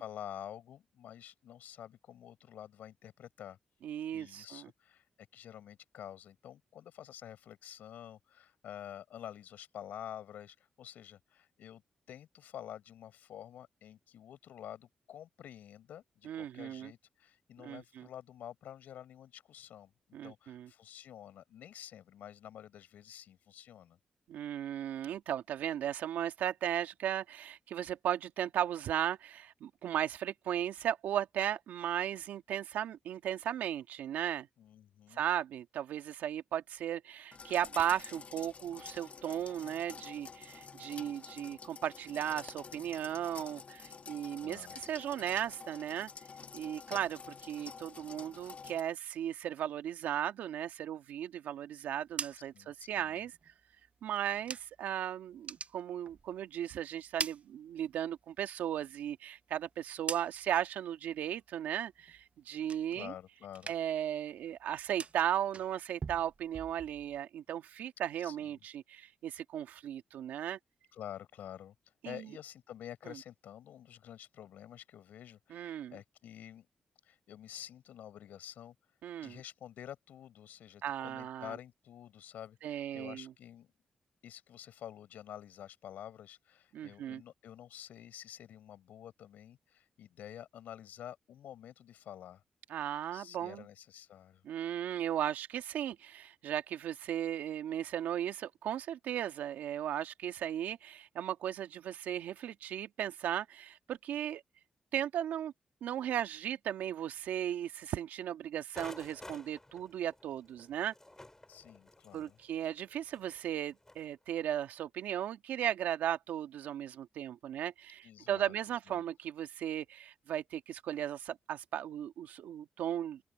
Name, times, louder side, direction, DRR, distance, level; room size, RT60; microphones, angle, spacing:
voice 1, 0.0-3.6 4.1-5.0 5.3-11.8 12.1-19.9 20.2-24.0 34.6-35.2 44.4-44.8 47.9-48.0 52.5-53.2 62.9-63.7 68.2-68.6 70.9-71.7 72.0-76.7 77.0-78.7 79.2-83.7 84.2-92.4 93.1-94.4 111.5-112.4 118.0-118.5 118.9-119.0, left 10 dB, 80° left, 7.4 m, -49 dB
voice 2, 3.8-4.7 16.2-16.9 17.6-18.1 20.1-20.7 24.3-34.5 35.1-46.1 46.5-53.3 54.0-63.1 63.7-70.6 72.0-72.3 73.1-73.2 75.5-76.0 79.0-79.4 80.8-81.6 82.6-83.3 86.7-87.2 92.7-93.7 94.4-104.4 104.9-105.5 105.8-110.9 112.1-123.2, right 10 dB, 85° right, 1.9 m, -36 dB
sound 1, 37.3-48.8, left 5 dB, 55° left, 1.7 m, -49 dB
sound 2, 51.9-55.0 55.3-56.6 56.9-58.2 58.6-60.7 61.1-61.6 61.9-63.2 63.5-64.1 64.3-67.2, right 5 dB, 50° right, 1.0 m, -45 dB
sound 3, 108.7-114.1, left 1 dB, 15° left, 4.9 m, -53 dB
open air
supercardioid pair, 45°, 3 cm